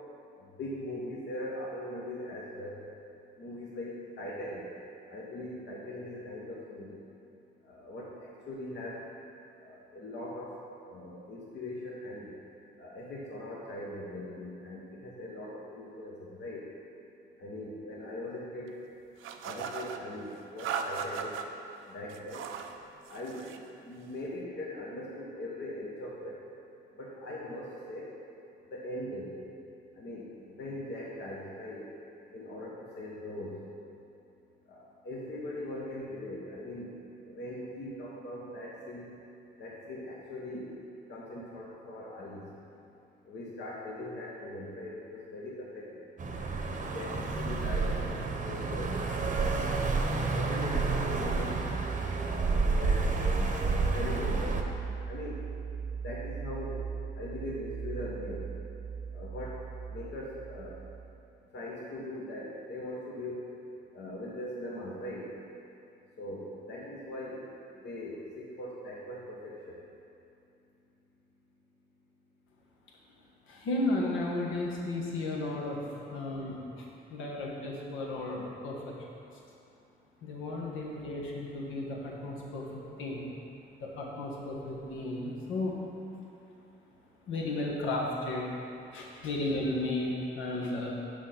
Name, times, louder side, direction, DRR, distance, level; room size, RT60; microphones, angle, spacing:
voice 1, 0.6-2.8 3.4-4.7 5.1-7.0 7.6-9.0 9.6-10.5 10.9-12.3 12.8-16.6 17.4-18.8 19.4-21.4 21.9-22.5 23.1-23.5 23.8-26.4 27.0-28.1 28.7-29.4 30.0-31.9 32.3-33.5 34.7-36.9 37.2-39.1 39.6-40.7 41.1-42.4 43.2-46.0 46.8-48.9 49.4-49.6 50.3-51.6 52.2-53.4 53.9-54.6 55.1-55.4 56.0-56.8 57.2-58.4 59.1-59.6 59.9-60.7 61.5-63.4 63.9-65.3 66.2-67.4 67.8-69.8, left 1 dB, 60° left, -4 dB, 1.2 m, -40 dB
sound 1, 19.2-20.0 20.6-21.5 22.1-22.7 23.1-23.6, right 6 dB, 85° right, 0.5 m, -37 dB
sound 2, 46.2-54.6, right 3 dB, 40° right, 0.8 m, -30 dB
sound 3, 47.0-61.0, right 6 dB, ahead, 1.1 m, -40 dB
voice 2, 73.5-79.0 80.2-83.3 83.8-85.8 87.3-88.4 88.9-90.9, left 2 dB, 85° left, -2 dB, 1.4 m, -34 dB
6.1 x 5.1 x 5.9 m, 2.6 s
cardioid pair, 90°, 20 cm